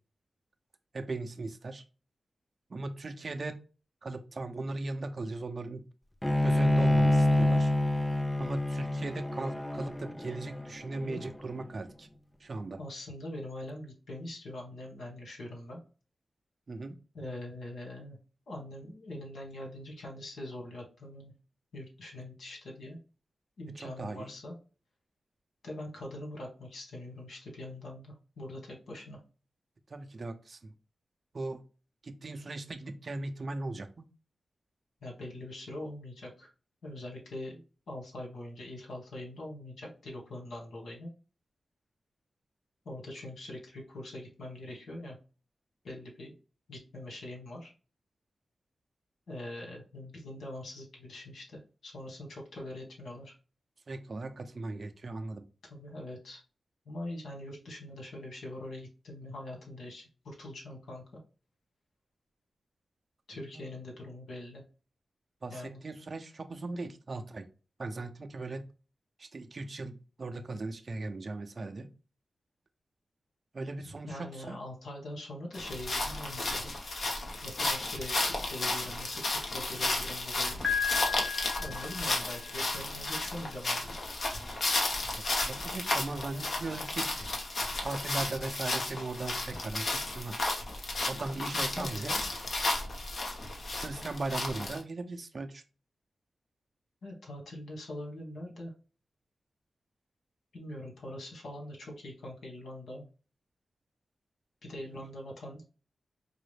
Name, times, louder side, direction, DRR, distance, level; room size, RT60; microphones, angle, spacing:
voice 1, 0.9-1.8 2.7-3.5 4.0-5.8 6.4-7.7 8.4-12.1 12.4-12.8 16.7-17.0 23.8-24.3 29.9-30.7 31.3-31.6 32.0-34.0 53.9-55.4 65.4-67.5 67.8-68.6 69.2-71.9 73.5-74.6 85.1-87.1 87.8-90.4 91.1-92.2 93.8-95.6, right 2 dB, 55° right, 7 dB, 0.6 m, -38 dB
Bowed string instrument, 6.2-11.5, left 1 dB, 10° left, 0.3 m, -27 dB
voice 2, 12.8-15.8 17.1-18.2 18.5-21.3 21.7-23.0 23.6-24.5 25.6-29.2 35.0-36.5 36.8-41.1 42.8-45.1 45.8-46.3 46.7-47.7 49.3-53.3 55.7-56.4 56.8-61.0 63.3-64.6 65.5-65.8 74.0-76.7 77.4-79.2 79.5-80.6 81.6-83.8 91.7-92.1 97.0-98.7 100.5-103.1 104.6-105.6, left 1 dB, 85° left, -1 dB, 1.5 m, -43 dB
sound 1, 75.5-94.8, left 2 dB, 65° left, 1.1 m, -33 dB
Piano, 80.6-82.6, left 6 dB, 45° left, 1.3 m, -33 dB
4.6 x 2.0 x 3.3 m, 0.34 s
cardioid pair, 50°, 0 cm